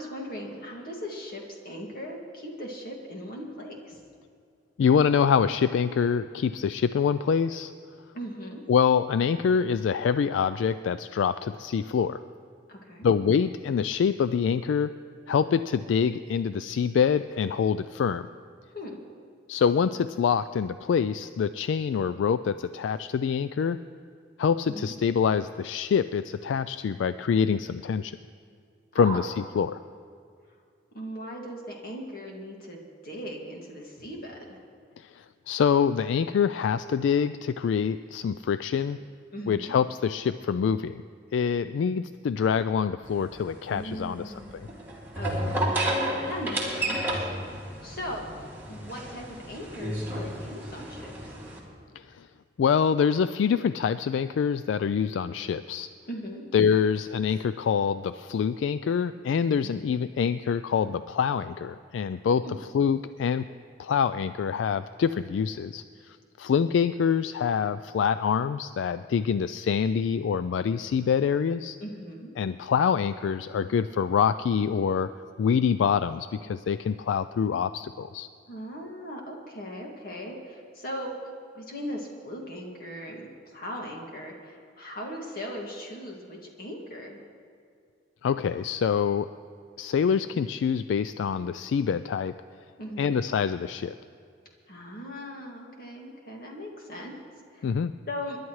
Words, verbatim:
was wondering, how does a ship's anchor keep the ship in one place? You want to know how a ship anchor keeps the ship in one place? Mm-hmm. Well, an anchor is a heavy object that's dropped to the seafloor. The Okay. weight and the shape of the anchor help it to dig into the seabed and hold it firm. Hmm. So once it's locked into place, the chain or rope that's attached to the anchor helps it to Mm. stabilize the ship it's attached to by creating some tension from the seafloor. Mm, why does the anchor need to dig into the seabed? So the anchor has to dig to create some friction, which Mm-hmm. helps the ship from moving. It needs to drag along the floor till it catches onto Mm. something. Okay. That makes sense. So, what type of anchors are used on ships? Well, there's a few different types of anchors that are used on ships. Mm-hmm. There's an anchor called the fluke anchor, and there's an even anchor called the plow anchor. And both the Hmm. fluke and plow anchor have different uses. Fluke anchors have flat arms that dig into sandy or muddy seabed areas, Mm-hmm. and plow anchors are good for rocky or weedy bottoms because they can plow through obstacles. Ah, okay, okay. So, between this fluke anchor and plow anchor, how do sailors choose which anchor? Okay, so sailors can choose based on the seabed type and the Mm-hmm. size of the ship. Ah, okay, okay, that makes sense. Mhm. So,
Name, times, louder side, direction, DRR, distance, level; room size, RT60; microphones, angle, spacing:
voice 1, 0.0-3.9 8.1-8.6 12.7-13.1 18.7-19.0 24.7-25.0 28.9-29.2 30.9-34.6 39.3-39.7 43.7-44.6 45.2-45.7 46.3-47.3 47.8-48.4 48.7-51.1 56.1-56.4 59.6-59.9 62.4-62.6 71.8-72.3 78.5-81.1 81.5-87.2 92.8-93.2 94.7-97.2 97.5-97.7 98.1-98.4, equal, 50° left, 0 dB, 2.1 m, -38 dB
voice 2, 4.8-7.7 8.7-12.2 13.0-14.9 15.3-18.2 19.5-23.8 24.4-28.2 28.9-29.8 35.0-39.0 39.5-41.0 41.3-44.7 52.0-52.3 52.6-55.9 56.5-63.5 63.8-71.8 72.4-75.1 75.4-78.3 88.2-89.3 89.8-92.3 93.0-93.9 97.6-97.9, left 7 dB, 80° left, 13 dB, 0.3 m, -25 dB
sound 1, 43.0-51.6, right 1 dB, 10° right, 2.2 m, -32 dB
27.5 x 11.0 x 3.2 m, 2.3 s
head